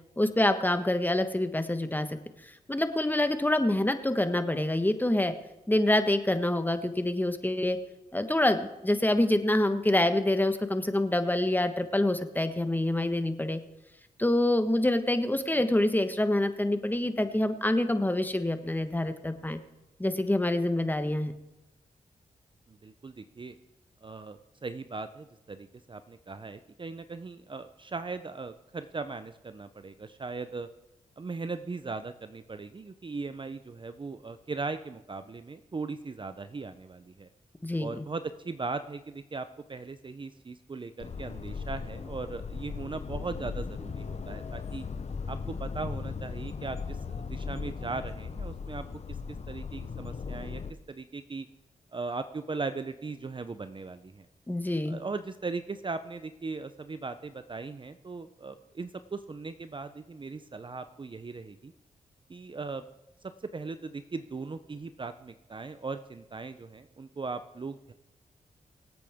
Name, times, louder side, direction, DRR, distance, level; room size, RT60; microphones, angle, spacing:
voice 1, 0.2-2.1 2.7-5.3 5.7-7.8 8.1-13.6 14.2-19.6 20.0-21.3 37.6-38.0 54.5-55.0, left 1 dB, 15° left, 8 dB, 1.3 m, -26 dB
voice 2, 22.7-23.5 24.0-30.7 31.2-37.3 37.8-44.8 45.3-50.6 50.9-51.5 51.9-54.3 54.8-61.7 62.3-62.8 63.5-67.9, right 4 dB, 35° right, 11 dB, 0.7 m, -38 dB
sound 1, 41.0-50.7, left 5 dB, 50° left, 0.8 m, -37 dB
24.0 x 8.5 x 3.6 m, 0.93 s
cardioid pair, 55°, 14 cm